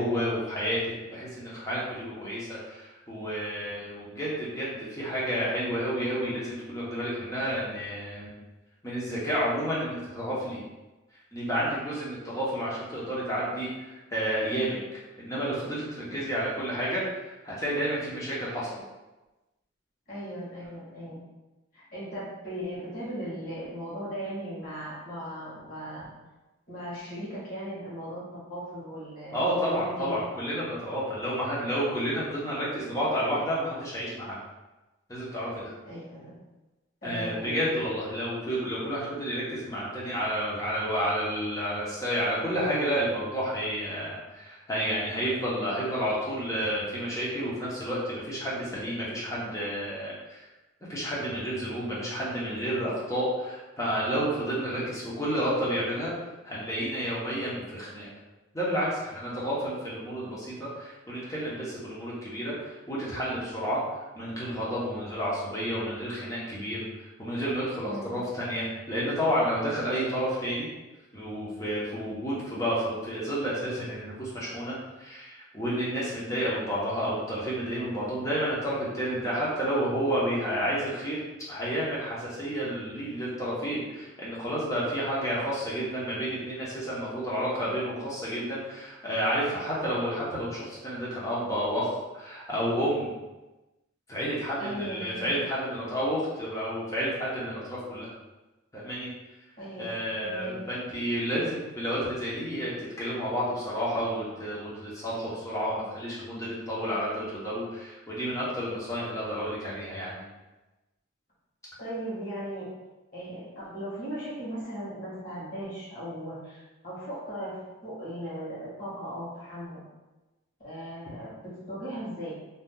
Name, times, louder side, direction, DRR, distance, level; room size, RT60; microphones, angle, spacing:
voice 1, 0.0-8.4 8.8-10.6 11.3-18.8 29.3-34.4 35.1-35.7 37.0-50.4 50.9-56.1 56.4-58.1 58.5-63.8 64.1-66.9 67.2-70.7 71.1-81.2 81.5-93.1 94.1-98.1 98.7-99.1 99.8-110.3, equal, 15° left, -7 dB, 0.8 m, -30 dB
voice 2, 20.1-21.2 21.7-26.1 26.7-30.2 35.8-36.4 37.0-37.6 67.8-68.3 94.6-95.3 99.6-99.9 100.2-100.9 111.8-112.7 113.1-119.8 120.6-122.4, equal, 45° left, -9 dB, 1.5 m, -38 dB
2.8 x 2.4 x 3.6 m, 1.1 s
head